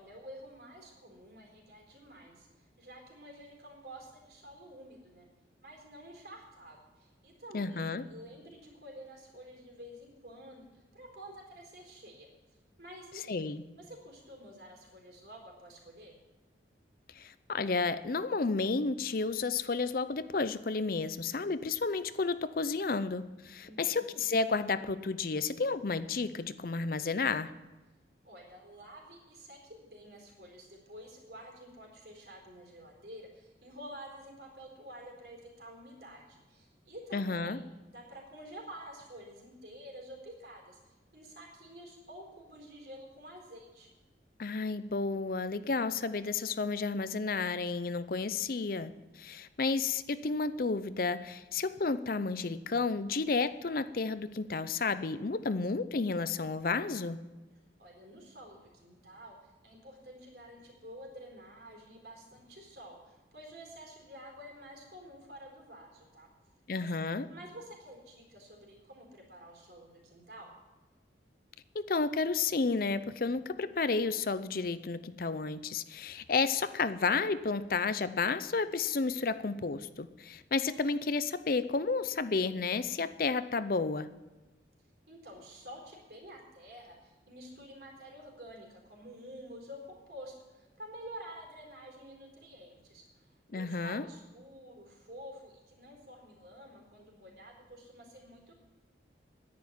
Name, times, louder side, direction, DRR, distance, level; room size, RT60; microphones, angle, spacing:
voice 1, 0.0-5.3 5.6-12.3 12.8-16.2 23.6-24.1 28.2-37.6 37.9-43.9 57.8-66.3 66.8-66.9 67.3-70.5 85.1-98.5, equal, 60° right, 0 dB, 4.0 m, -50 dB
voice 2, 7.5-8.0 13.3-13.6 17.2-27.5 37.1-37.6 44.4-57.2 66.7-67.3 71.7-84.1 93.5-94.0, left 4 dB, 50° left, 13 dB, 0.5 m, -32 dB
10.5 x 9.5 x 9.5 m, 1.2 s
head